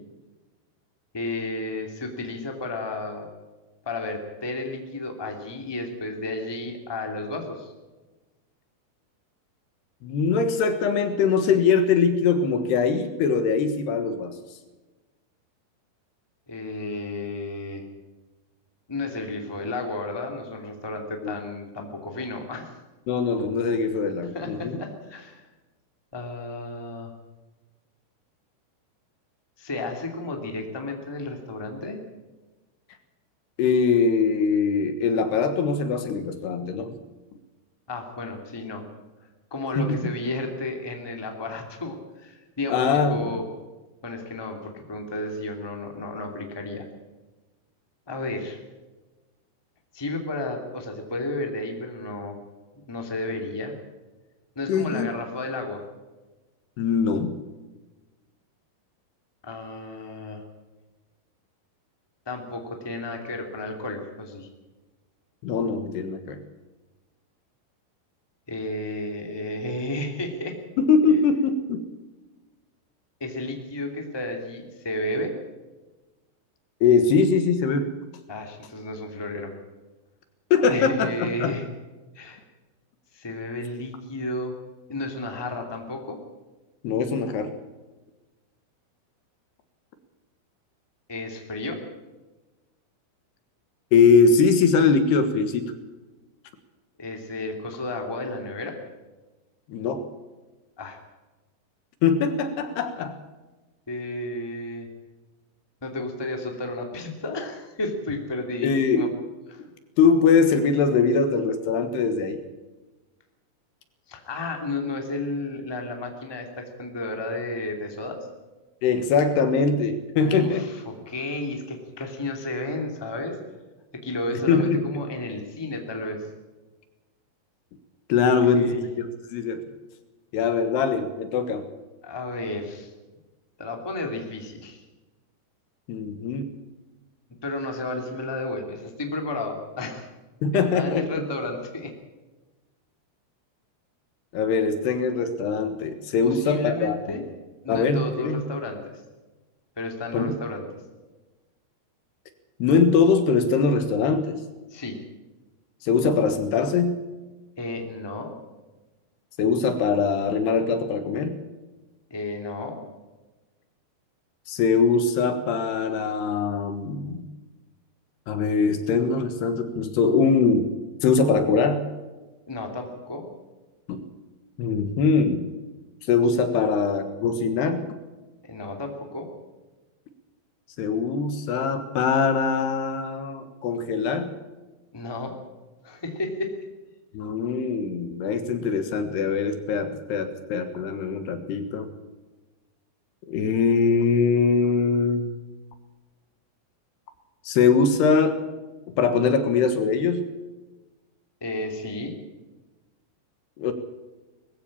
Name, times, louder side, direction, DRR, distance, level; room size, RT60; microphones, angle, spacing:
voice 1, 1.1-3.3 3.9-7.7 16.5-17.8 18.9-22.8 24.3-25.4 26.1-27.2 29.6-32.0 37.9-38.8 39.5-43.4 44.0-46.9 48.1-48.6 49.9-52.4 52.9-53.8 54.6-55.8 59.4-60.5 62.3-64.5 68.5-70.6 73.2-75.4 78.3-79.5 80.7-81.7 82.1-82.4 83.1-84.5 84.9-86.2 91.1-91.8 97.0-98.8 100.8-101.0 103.9-104.9 105.8-109.1 109.5-109.6 114.1-118.2 120.2-123.4 123.9-126.2 128.4-128.9 132.0-132.9 133.6-134.8 137.4-140.1 140.5-141.9 146.2-147.2 147.6-149.0 149.8-150.7 154.7-155.0 157.6-158.3 162.1-162.8 172.5-173.2 178.5-179.3 184.9-185.4 185.8-186.6 201.4-202.2, left 2 dB, 10° left, 3 dB, 1.7 m, -32 dB
voice 2, 10.0-14.3 21.2-21.3 23.1-24.8 33.6-36.9 39.8-40.0 42.7-43.3 54.7-55.2 56.8-57.4 65.4-66.4 70.8-71.8 76.8-77.9 80.5-81.6 86.8-87.5 93.9-95.7 99.7-100.0 102.0-103.2 108.6-109.1 110.0-112.4 118.8-120.6 124.5-124.8 128.1-128.7 129.3-129.6 130.3-131.6 135.9-136.5 140.4-141.2 144.3-147.0 147.7-148.4 150.1-150.3 152.6-154.4 155.8-157.0 159.4-161.4 164.5-167.2 168.3-170.7 171.0-171.9 173.9-174.0 174.6-175.5 176.1-177.9 180.8-184.3 187.1-191.9 193.2-195.3 197.5-198.4 198.9-200.3 203.6-203.7, left 5 dB, 75° left, 9 dB, 3.4 m, -22 dB
20.0 x 15.5 x 8.6 m, 1.2 s
omnidirectional pair, 4.9 m